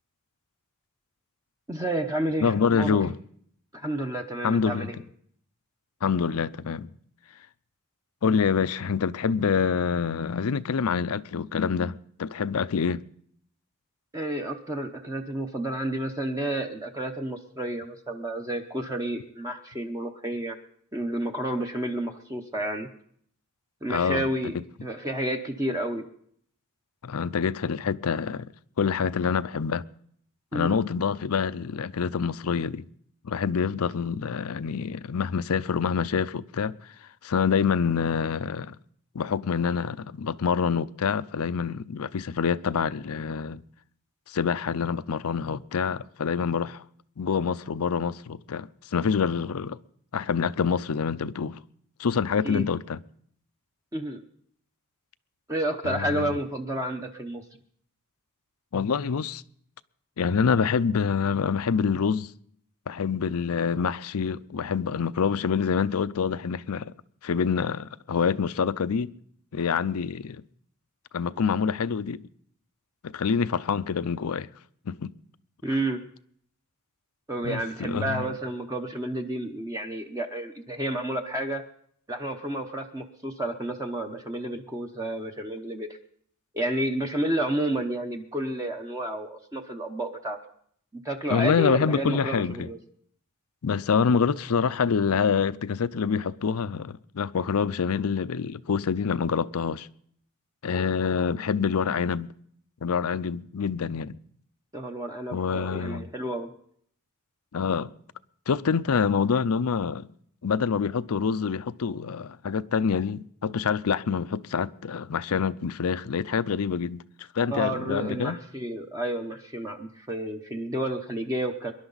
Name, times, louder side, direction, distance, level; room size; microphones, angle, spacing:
voice 1, 1.7-3.1 3.7-5.0 14.1-20.6 20.9-22.9 23.8-26.0 30.5-30.8 52.4-52.7 53.9-54.2 55.5-57.4 75.6-76.1 77.3-81.6 82.1-85.9 86.5-90.4 90.9-92.8 104.7-106.5 117.5-121.7, right 1 dB, 15° right, 0.8 m, -31 dB
voice 2, 2.4-3.1 4.4-4.9 6.0-6.9 8.2-13.0 23.9-24.2 27.0-28.5 28.8-29.8 30.5-32.8 33.2-36.7 37.2-38.7 39.1-43.6 44.3-46.8 47.2-49.8 50.1-51.6 52.0-53.0 55.8-56.3 58.7-59.4 60.2-62.3 62.9-66.9 67.2-69.1 69.5-70.4 71.1-72.2 73.0-74.5 74.9-75.1 77.4-78.3 91.3-92.7 93.6-99.9 100.6-102.3 102.8-104.2 105.3-106.1 107.5-107.9 108.5-110.1 110.4-117.0 117.3-118.4, left 6 dB, 75° left, 0.5 m, -26 dB
23.5 x 11.5 x 4.0 m
head